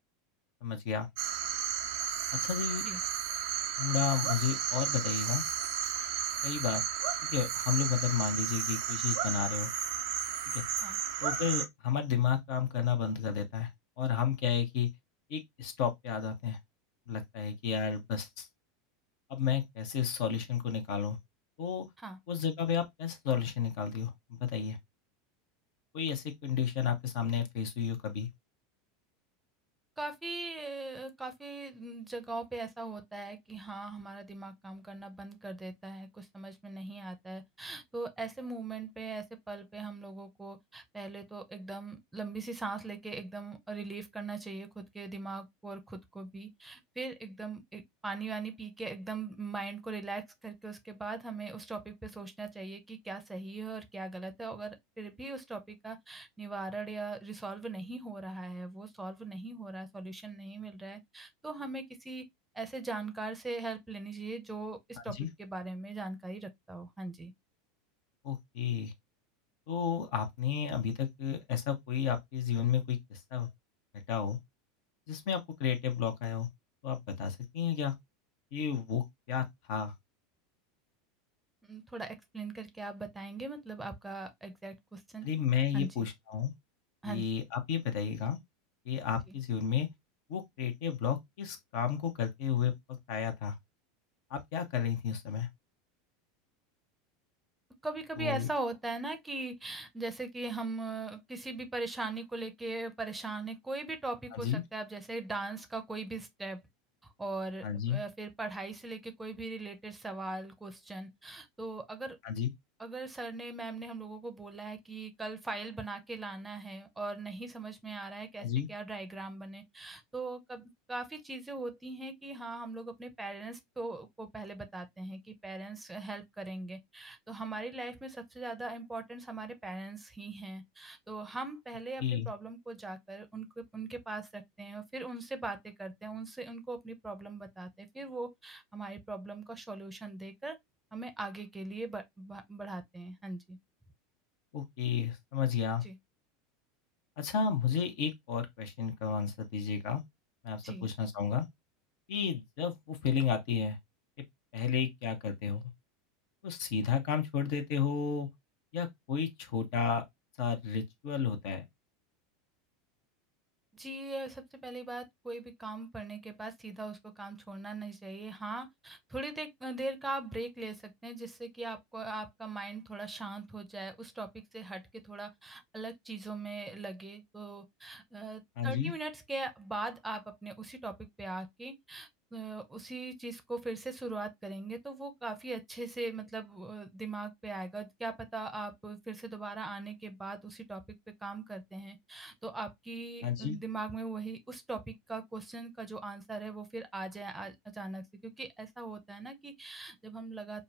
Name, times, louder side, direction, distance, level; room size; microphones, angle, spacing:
voice 1, 0.6-1.1 2.3-2.9 3.8-5.4 6.4-6.8 7.2-9.7 10.5-10.6 11.2-13.7 14.0-14.9 15.3-16.6 17.1-18.5 19.3-21.2 21.6-21.9 22.3-24.1 24.4-24.8 25.9-28.3 65.1-65.3 68.2-68.9 69.7-73.5 74.1-74.4 75.1-76.5 76.8-77.9 78.5-79.9 85.2-86.5 87.1-88.4 88.8-89.9 90.3-92.7 93.1-93.6 94.3-95.5 98.2-98.5 104.4-104.6 107.6-108.0 112.2-112.5 118.4-118.7 132.0-132.3 144.5-145.8 147.2-150.0 150.4-151.5 152.1-153.8 154.5-155.7 156.4-158.3 158.7-160.0 160.4-161.6 178.6-178.9 193.2-193.6, left 8 dB, 55° left, 0.9 m, -32 dB
sound 1, 1.2-11.7, right 9 dB, 60° right, 0.6 m, -33 dB
voice 2, 30.0-62.2 62.5-67.3 81.6-85.3 85.7-85.9 87.0-87.2 97.8-106.6 107.0-112.2 112.8-140.6 140.9-143.6 145.8-146.0 150.6-150.9 163.7-190.8 191.2-200.6, right 3 dB, 10° right, 0.7 m, -40 dB
5.1 x 2.2 x 2.6 m
figure-of-eight pair, 80°, 0 cm